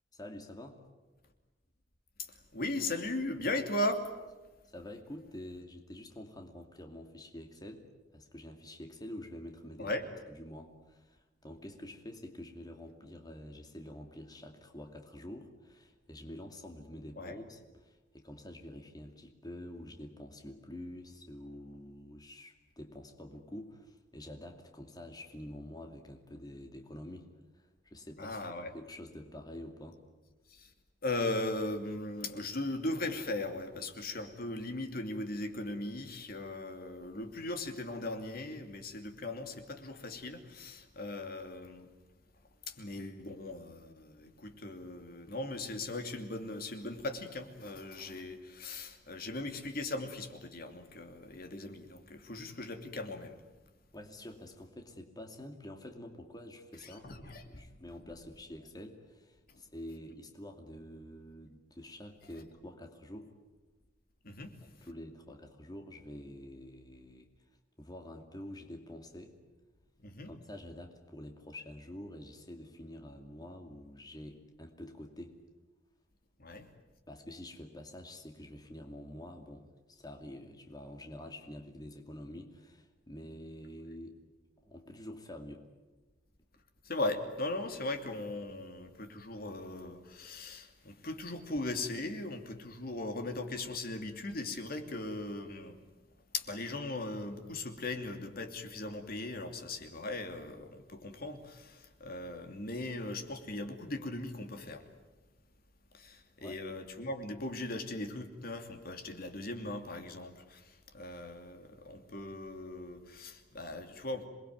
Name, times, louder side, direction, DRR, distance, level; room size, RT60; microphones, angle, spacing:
voice 1, 0.1-0.8 4.7-7.9 8.1-9.9 10.3-28.4 28.7-30.0 53.9-63.3 64.6-67.3 67.8-69.3 70.2-75.3 77.1-84.2 84.6-85.7 106.4-106.6, left 1 dB, 20° left, 4 dB, 2.5 m, -47 dB
voice 2, 2.5-4.1 9.8-10.0 17.2-17.4 28.2-28.7 30.5-30.7 31.0-41.9 42.7-53.4 56.8-57.6 64.2-64.5 70.0-70.3 76.4-76.7 86.8-95.8 96.3-104.8 105.9-114.3, left 2 dB, 55° left, 6 dB, 2.8 m, -38 dB
27.5 x 21.0 x 9.5 m, 1.1 s
head